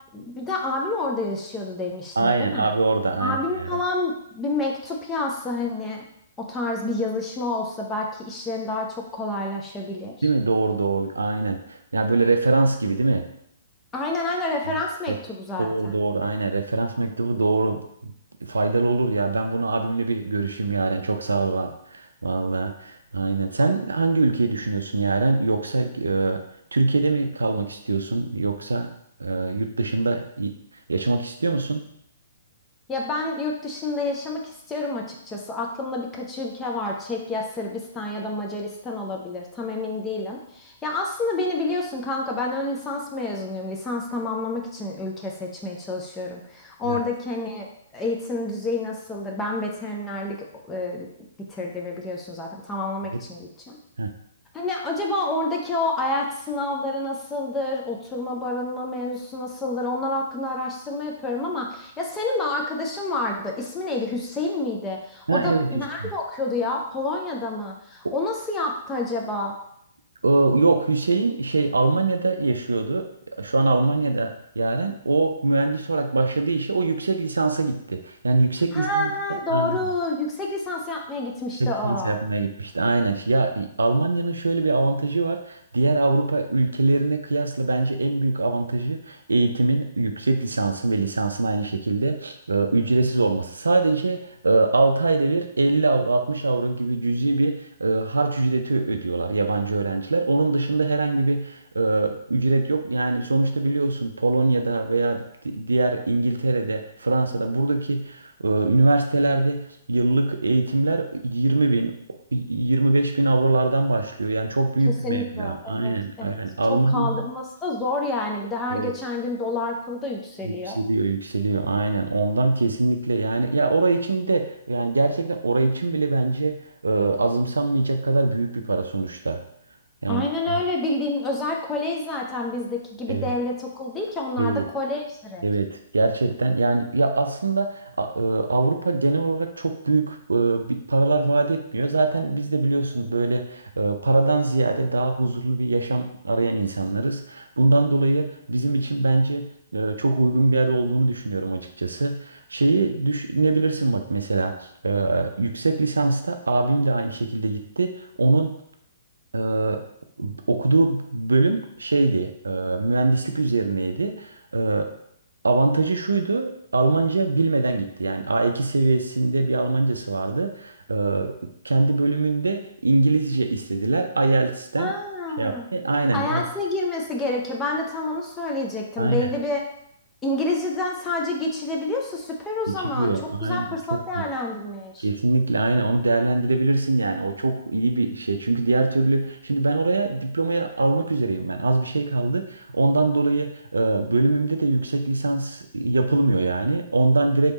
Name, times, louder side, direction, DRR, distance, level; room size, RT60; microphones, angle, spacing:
voice 1, 0.1-2.7 3.2-6.0 6.4-10.3 13.9-16.0 32.9-47.7 47.9-51.1 51.5-53.8 54.5-69.5 78.7-82.2 114.9-116.4 116.7-120.8 130.1-135.4 174.8-175.7 176.1-179.6 180.2-183.1 183.4-185.1, left 2 dB, 15° left, -1 dB, 0.6 m, -28 dB
voice 2, 2.2-3.7 10.2-13.2 15.1-15.2 15.6-18.1 18.4-26.4 26.7-28.9 29.2-30.5 30.9-31.9 46.8-47.0 53.1-53.2 54.0-54.1 65.3-65.7 66.0-66.1 68.0-68.1 70.2-73.1 73.4-79.1 79.5-79.8 81.6-111.9 112.3-117.2 118.7-118.9 120.4-129.4 130.0-130.2 133.1-133.3 134.4-134.6 135.4-158.6 159.3-159.8 160.2-164.9 165.4-174.9 175.4-176.4 179.0-179.3 182.8-184.2 185.0-197.5, right 3 dB, 70° right, 6 dB, 0.4 m, -23 dB
3.6 x 3.4 x 4.0 m, 0.73 s
figure-of-eight pair, 120°, 0 cm